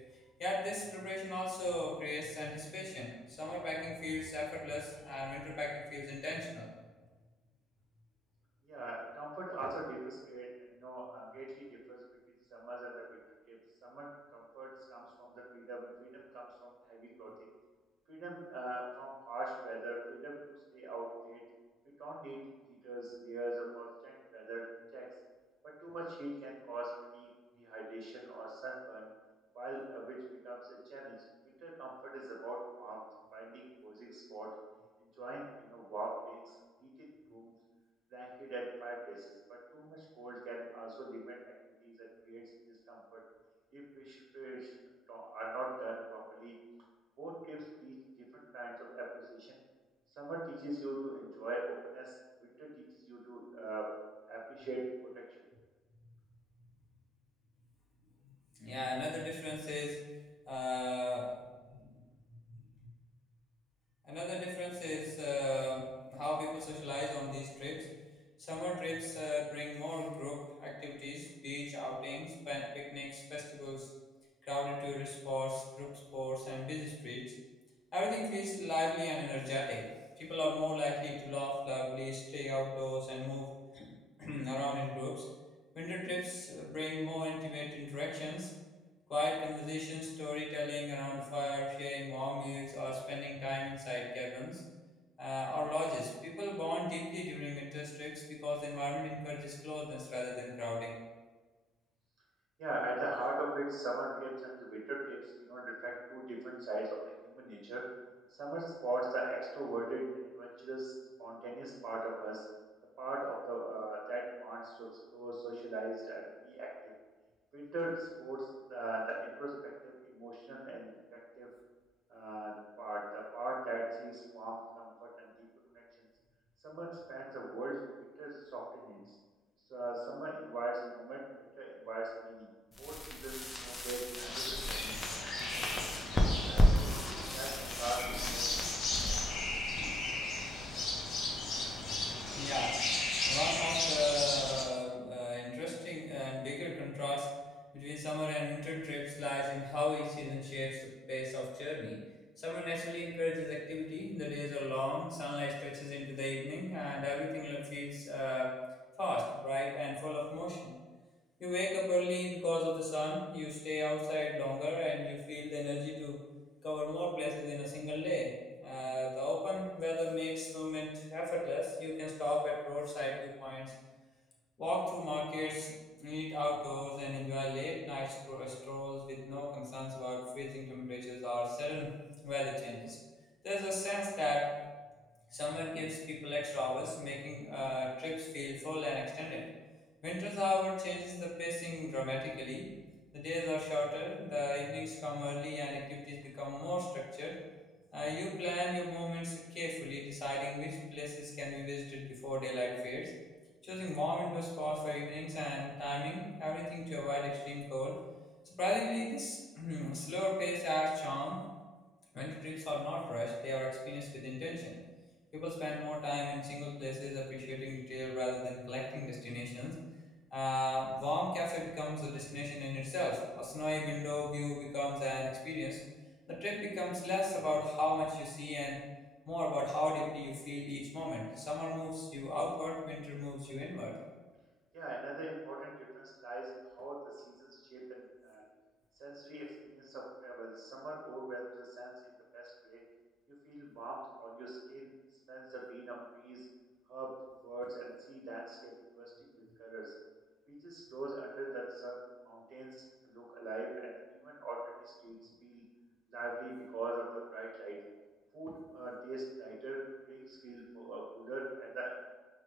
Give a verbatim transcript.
Yet this preparation also creates anticipation. Summer packing feels effortless and winter packing feels intentional. Yeah, comfort also differs great, you know, uh, greatly differs between summers and the winter trips. Summer comforts comes from the freedom. Freedom comes from heavy clothing. Freedom uh, from harsh weather. Freedom to stay out late. We don't need heaters, layers, or constant weather checks. But too much heat can cause fatigue, dehydration, or sunburn, while uh, which becomes a challenge. Winter comfort is about warmth, finding cozy spot, enjoying you know warm drinks, heated rooms blanket and fireplaces, but too much cold can also limit activities and creates discomfort if preparations are not done properly. Both trips teach different kinds of appreciation. Summer teaches you to enjoy openness, winter teaches you to uh, appreciate protection. Yeah, another difference is uh, another difference is uh, how people socialize on these trips. Summer trips uh, bring more group activities, beach outings, pa- picnics, festivals, crowded tourist spots, group sports, and busy streets. Everything feels lively and energetic. People are more likely to laugh loudly, stay outdoors, and move around in groups. Winter trips uh, bring more intimate interactions, quiet conversations, storytelling around a fire, sharing warm meals, or spending time inside cabins uh, or lodges. People bond deeply during winter trips because the environment encourages closeness rather than crowding. Yeah, at the heart of it, summer trips and the winter trips, you know, reflect two different sides of the human nature. Summer spots the extroverted, adventurous, spontaneous part of us, the part of the uh, that wants to explore, socialize, and be active. Winter sports uh, the introspective, emotional, and reflective uh, part, the part that seeks warmth, comfort, and deeper connections. Summer expands the world, winter softens it. So, summer invites movement, winter invites meaning. Both seasons know their valuable strengths, and uh, that contrast is more meaningful. Yeah, one of the uh, interesting and bigger contrasts between summer and winter trips lies in how each season shapes the pace of journey. Summer naturally encourages activity. The days are long, sunlight stretches into the evening, and everything lo- feels uh, fast, bright, and full of motion. You wake up early because of the sun, you stay outside longer, and you feel the energy to cover more places in a single day. Uh, the open weather makes movement effortless. You can stop at roadside viewpoints, walk through markets, eat outdoors, and enjoy late night stro- strolls with no concerns about freezing temperatures or sudden weather changes. There's a sense that summer gives people extra hours, making uh, trips feel full and extended. Winters, however, changes the pacing dramatically. The days are shorter, the evenings come early, and activities become more structured. Uh, you plan your movements carefully, deciding which places can be visited before daylight fades, choosing warm indoor spots for evenings, and timing everything to avoid extreme cold. Surprisingly, this slower pace adds charm. Winter trips are not rushed, they are experienced with intention. People spend more time in single places, appreciating detail rather than collecting destinations. A warm cafe becomes a destination in itself. A snowy window view becomes an experience. The trip becomes less about how much you see and more about how deeply you feel each moment. Summer moves you outward, winter moves you inward. Yeah, another important difference lies in how the seasons shape the uh, sensory experience of travel. Summer overwhelms the sense in the best way. You feel warmth on your skin, smells the green of trees, herbs, birds, and see landscape bursting with colors. Beaches glows under the sun, mountains look alive, and even ordinary streets feel lively because of the bright light. Food uh, tastes lighter, drinks feel fo- uh, cooler, and the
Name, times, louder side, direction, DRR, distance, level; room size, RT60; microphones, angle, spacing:
voice 1, 0.4-6.7 58.6-60.0 60.5-61.9 62.8-62.9 64.0-68.2 68.5-73.9 74.4-77.2 77.9-79.8 80.2-83.8 84.2-85.3 85.7-88.5 89.1-94.6 95.2-100.9 142.4-142.8 143.2-147.3 147.7-151.9 152.4-158.5 159.0-160.7 161.4-166.2 166.6-168.3 168.6-173.7 174.6-175.7 176.0-181.9 182.2-183.0 183.4-184.5 185.3-189.4 190.0-192.7 193.1-197.4 197.9-203.1 203.6-207.9 208.4-211.4 212.1-214.7 215.3-219.7 220.3-225.8 226.3-228.8 229.2-233.9, left 1 dB, 35° left, -3 dB, 1.3 m, -37 dB
voice 2, 8.6-12.0 12.5-13.0 13.5-13.6 13.8-17.3 18.1-20.4 20.7-21.4 22.0-22.4 22.7-24.6 24.9-25.0 25.8-27.3 27.6-29.1 29.5-30.2 30.4-31.1 31.6-33.0 33.3-34.5 35.2-36.5 36.8-36.9 37.3-37.5 38.1-41.5 41.8-41.9 42.3-42.4 42.7-43.2 43.7-44.7 45.1-46.5 47.2-48.2 48.5-49.0 49.3-49.6 50.2-52.7 53.1-53.9 54.3-54.8 102.6-107.0 107.2-107.8 108.3-110.0 110.3-110.9 111.2-112.4 113.0-116.9 117.5-121.5 122.1-125.3 126.6-129.2 129.7-131.2 131.6-132.5 132.8-135.0 135.7-135.8 136.5-136.7 137.2-138.7 139.0-139.2 234.7-238.5 239.0-241.9 242.3-242.8 243.4-244.9 245.3-246.4 246.9-247.1 247.4-249.1 249.6-249.9 250.5-251.9 252.2-255.6 256.1-257.0 257.3-257.7 258.3-259.8 260.1-262.0, right 2 dB, 65° right, -2 dB, 0.9 m, -42 dB
sound 1, 132.7-140.5, equal, 15° left, 0.6 m, -34 dB
sound 2, 134.2-144.6, left 2 dB, 60° left, 1.0 m, -36 dB
5.9 x 2.1 x 3.3 m, 1.3 s
cardioid pair, 125°, 0 cm